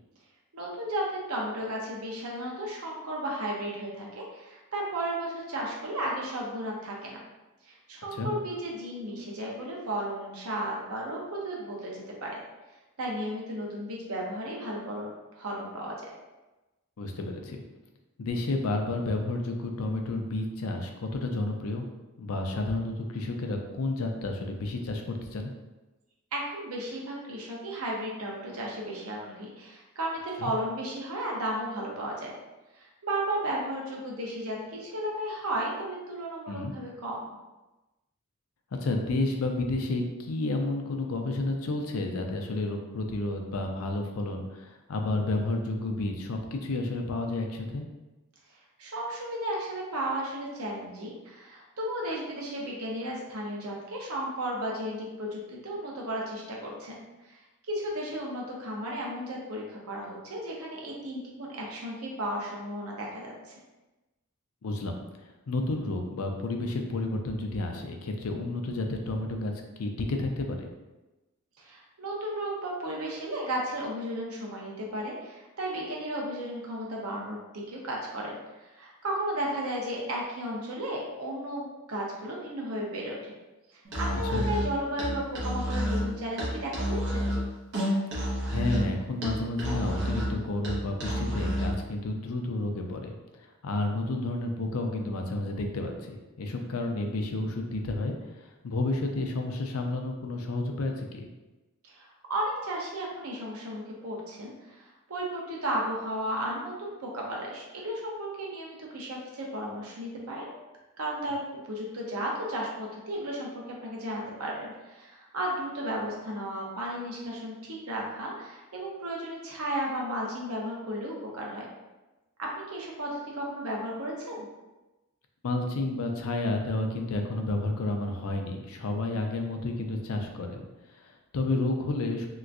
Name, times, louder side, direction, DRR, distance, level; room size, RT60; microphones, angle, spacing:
voice 1, 0.5-7.2 7.6-12.3 13.0-16.0 26.3-32.3 32.7-37.2 48.8-57.0 57.3-57.4 57.7-63.6 71.6-78.3 78.6-83.3 83.7-87.2 101.8-110.6 111.0-121.7 122.4-124.5, right 1 dB, 85° right, -2 dB, 0.8 m, -34 dB
voice 2, 17.0-17.6 18.2-21.9 22.2-25.5 30.4-30.5 36.5-36.7 38.7-47.9 64.6-69.5 69.8-70.7 84.2-84.5 88.5-101.3 125.4-132.3, left 2 dB, 75° left, 3 dB, 0.5 m, -31 dB
Musical instrument, 83.8-91.8, equal, 55° right, 1.0 m, -30 dB
3.3 x 2.9 x 2.5 m, 1.1 s
head